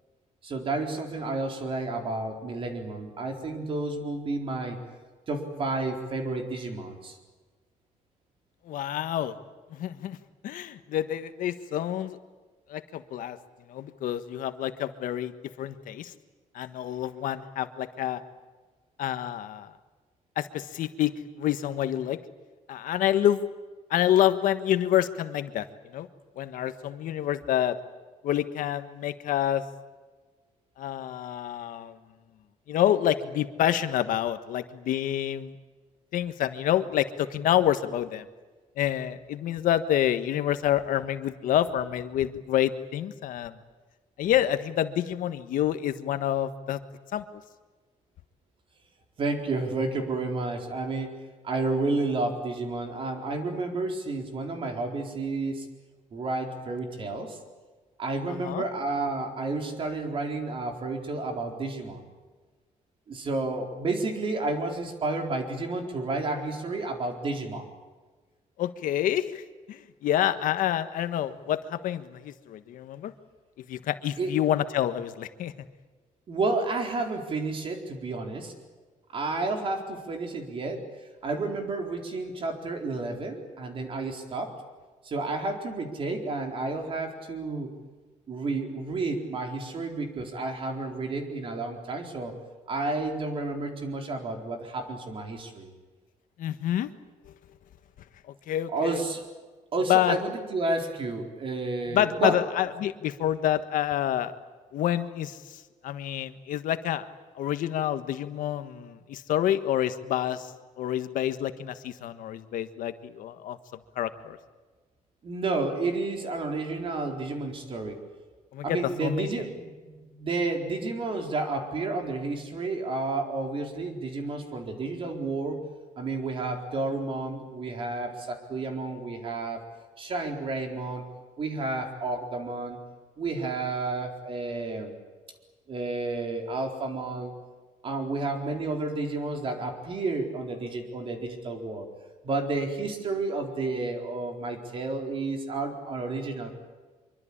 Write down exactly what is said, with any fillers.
So that is something I also like about Millennium. I think those will be my top five favorite Digimons. Wow. they, they, they sound like a blast, you know, because you have like a very different taste, and all of one have like a uh, a specific reason why you like. Uh, and I love and I love when universe can make that, you know, when there are some universe that really can make us um, you know, like be passionate about, like be things, and you know, like talking hours about them. Uh, it means that the universe are, are made with love, are made with great things, and, and yeah, I think that Digimon in You is one of the examples. Thank you, thank you very much. I mean, I really love Digimon. Um, I remember since one of my hobbies is write fairy tales. I Uh remember huh. uh, I started writing a fairy tale about Digimon. So basically, I was inspired by Digimon to write a history about Digimon. Okay. Yeah, I, I, I don't know what happened in the history. Do you remember? If you can, if you It, want to tell, obviously. well, I haven't finished it to be honest. I'll have to finish it yet. I remember reaching chapter eleven and then I stopped. So I have to retake and I'll have to re- read my history because I haven't read it in a long time. So I don't remember too much about what happens to my history. Mm-hmm. Okay, okay. Also, also I wanted But to ask you, uh, but but uh, well, be- before that, uh, when is I mean, is like a original Digimon story, or is based or is based like in a season, or is based like i- on some characters? no, it is an original Digimon story. Oh my I god, mean, that's so the amazing. Digi- the Digimons that appear on the history are obviously Digimons from the digital world. I mean, we have Dorumon, we have Sakuyamon, we have Shine Greymon, we have Ogdamon, we have uh, uh, Alphamon, and we have many other Digimons that appeared on the digit on the digital world. But the history of the of my tale is our, our original.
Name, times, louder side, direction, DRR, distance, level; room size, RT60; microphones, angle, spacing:
voice 1, 0.4-4.8 5.3-7.2 49.2-51.2 51.4-55.7 56.1-57.4 58.0-62.0 63.1-67.7 74.2-74.3 76.3-78.5 79.1-80.9 81.2-84.5 85.0-87.7 88.3-92.3 92.7-95.7 98.7-99.2 99.7-102.4 115.2-118.0 118.6-125.6 126.0-129.6 130.0-131.0 131.4-132.8 133.2-135.0 135.7-137.3 137.8-141.9 142.2-146.5, right 3 dB, 40° right, 4 dB, 4.3 m, -31 dB
voice 2, 8.6-9.4 9.7-10.2 10.4-12.2 12.7-13.4 13.7-16.1 16.5-18.2 19.0-19.7 20.4-22.2 22.7-23.5 23.9-26.1 26.4-27.8 28.2-29.6 30.8-32.0 32.7-35.5 36.1-38.2 38.8-43.5 44.2-46.8 47.1-47.4 58.4-58.6 68.6-69.4 69.7-73.1 73.6-75.5 96.4-96.9 98.5-99.0 99.9-100.2 101.9-104.3 104.7-107.1 107.3-113.6 113.9-114.4 118.5-119.3, left 11 dB, 85° left, 10 dB, 1.5 m, -28 dB
25.0 x 24.0 x 8.7 m, 1.3 s
cardioid pair, 165°, 14 cm